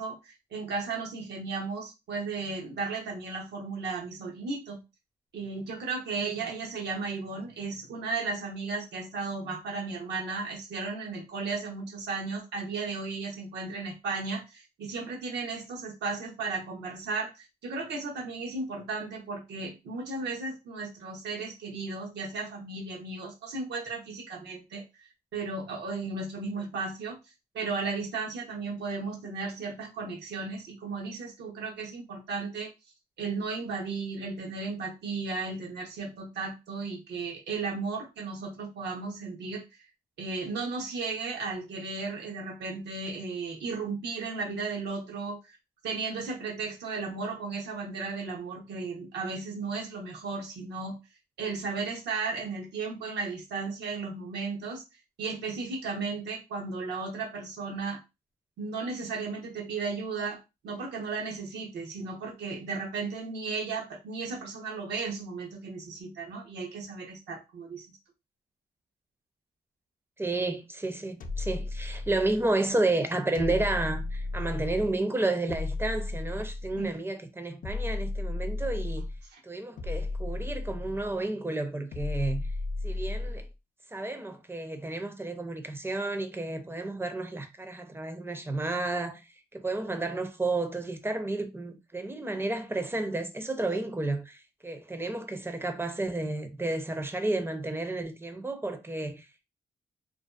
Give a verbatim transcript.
en casa nos ingeniamos, pues, de darle también la fórmula a mi sobrinito. Y yo creo que ella ella se llama Ivonne, es una de las amigas que ha estado más para mi hermana, estudiaron en el cole hace muchos años, al día de hoy ella se encuentra en España y siempre tienen estos espacios para conversar. Yo creo que eso también es importante porque muchas veces nuestros seres queridos, ya sea familia, amigos, no se encuentran físicamente, pero o en nuestro mismo espacio, pero a la distancia también podemos tener ciertas conexiones y como dices tú, creo que es importante el no invadir, el tener empatía, el tener cierto tacto y que el amor que nosotros podamos sentir eh, no nos ciegue al querer eh, de repente eh, irrumpir en la vida del otro teniendo ese pretexto del amor o con esa bandera del amor que a veces no es lo mejor, sino el saber estar en el tiempo, en la distancia, en los momentos y específicamente cuando la otra persona no necesariamente te pide ayuda, no porque no la necesite, sino porque de repente ni ella, ni esa persona lo ve en su momento que necesita, ¿no? Y hay que saber estar, como dices tú. Sí, sí, sí, sí. Lo mismo eso de aprender a, a mantener un vínculo desde la distancia, ¿no? Yo tengo una amiga que está en España en este momento y tuvimos que descubrir como un nuevo vínculo, porque si bien sabemos que tenemos telecomunicación y que podemos vernos las caras a través de una llamada, que podemos mandarnos fotos y estar mil, de mil maneras presentes, es otro vínculo que tenemos que ser capaces de, de desarrollar y de mantener en el tiempo porque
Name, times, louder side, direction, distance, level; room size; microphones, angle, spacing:
voice 1, 0.0-4.8 5.3-24.8 25.3-27.2 27.5-32.7 33.2-39.6 40.2-45.6 45.8-51.0 51.4-54.8 55.2-58.0 58.6-67.9 76.7-77.0 79.3-79.4, right 4 dB, 80° right, 0.8 m, -35 dB
voice 2, 70.2-79.1 79.4-82.5 82.8-83.5 83.9-99.4, right 2 dB, 15° right, 0.5 m, -31 dB
sound 1, 71.2-72.5 73.4-75.0 75.5-76.9 77.6-79.2 79.8-81.2 81.9-83.5, left 2 dB, 50° left, 0.4 m, -34 dB
2.5 x 2.2 x 2.3 m
cardioid pair, 65°, 17 cm